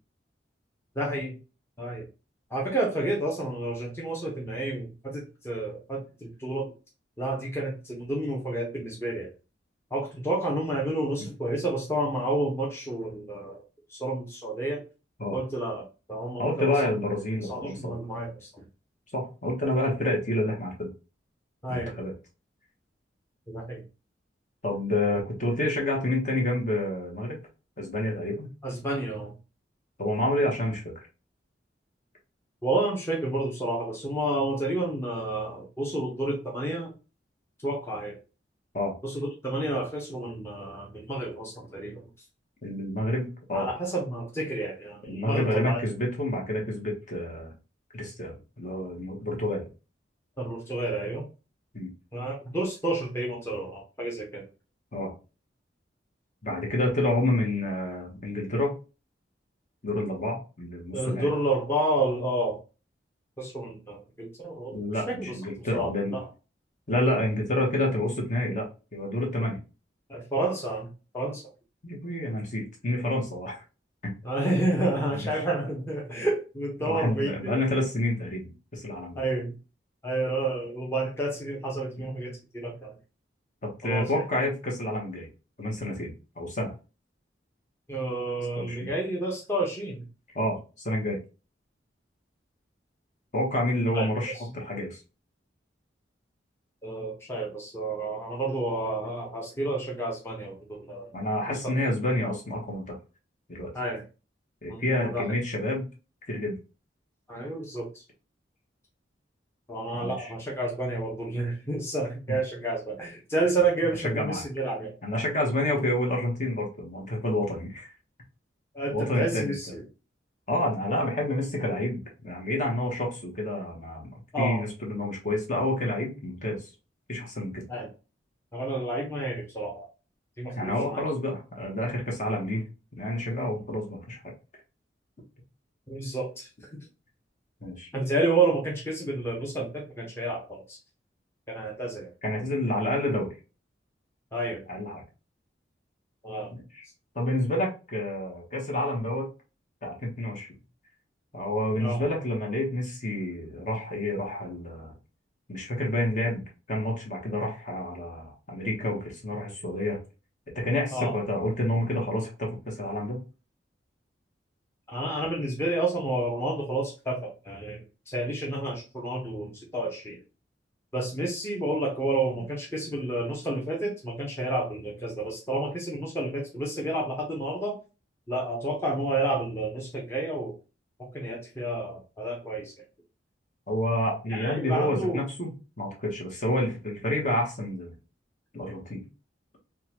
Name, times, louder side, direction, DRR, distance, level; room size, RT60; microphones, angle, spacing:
voice 1, 1.0-1.4 1.8-2.1 2.5-6.7 7.2-9.3 9.9-13.6 13.9-14.8 15.3-15.8 16.1-16.9 17.5-18.5 21.6-22.0 23.5-23.8 28.6-29.3 32.6-36.9 37.6-38.2 39.0-42.0 43.5-45.8 50.4-51.2 52.1-54.4 60.9-62.6 63.4-66.3 70.1-70.9 71.1-71.4 74.2-77.5 79.1-79.5 80.0-82.9 83.8-84.1 87.9-90.1 93.9-94.1 96.8-101.1 101.5-101.7 103.7-104.0 104.7-105.2 107.3-108.0 109.7-114.9 118.7-119.8 124.3-124.6 127.7-127.9 128.5-129.9 130.4-131.0 135.9-136.5 137.9-140.8 141.5-142.1 144.3-144.6 146.2-146.5 151.8-152.0 160.9-161.1 164.9-170.2 170.9-177.7 178.3-180.5 181.1-182.7 184.3-185.2, right 2 dB, 15° left, -3 dB, 0.8 m, -30 dB
voice 2, 16.4-17.9 19.1-20.9 21.7-22.1 24.6-27.4 27.8-28.5 30.0-30.9 38.7-38.9 42.6-43.7 45.1-47.5 47.9-49.7 51.7-51.9 54.9-55.1 56.4-58.7 59.8-61.3 64.7-66.2 66.9-69.6 71.8-73.6 74.0-74.1 75.3-75.4 76.8-79.2 82.0-82.1 83.6-85.3 85.6-86.7 88.6-88.9 90.3-90.6 90.8-91.2 93.3-95.0 101.1-103.0 103.5-103.7 104.6-105.9 106.3-106.6 109.9-110.3 112.3-112.4 114.0-114.4 115.0-117.9 118.9-119.5 120.5-124.1 124.4-126.6 127.1-127.7 130.5-132.6 133.0-134.2 137.6-137.9 142.2-143.3 144.7-145.0 146.5-146.9 147.1-149.3 149.8-150.5 151.3-154.9 155.5-156.4 156.7-160.0 160.5-163.2 165.2-165.3 183.7-185.5 185.8-187.9 188.5-189.1, left 1 dB, 45° left, 0 dB, 1.1 m, -29 dB
3.7 x 2.3 x 2.9 m, 0.31 s
head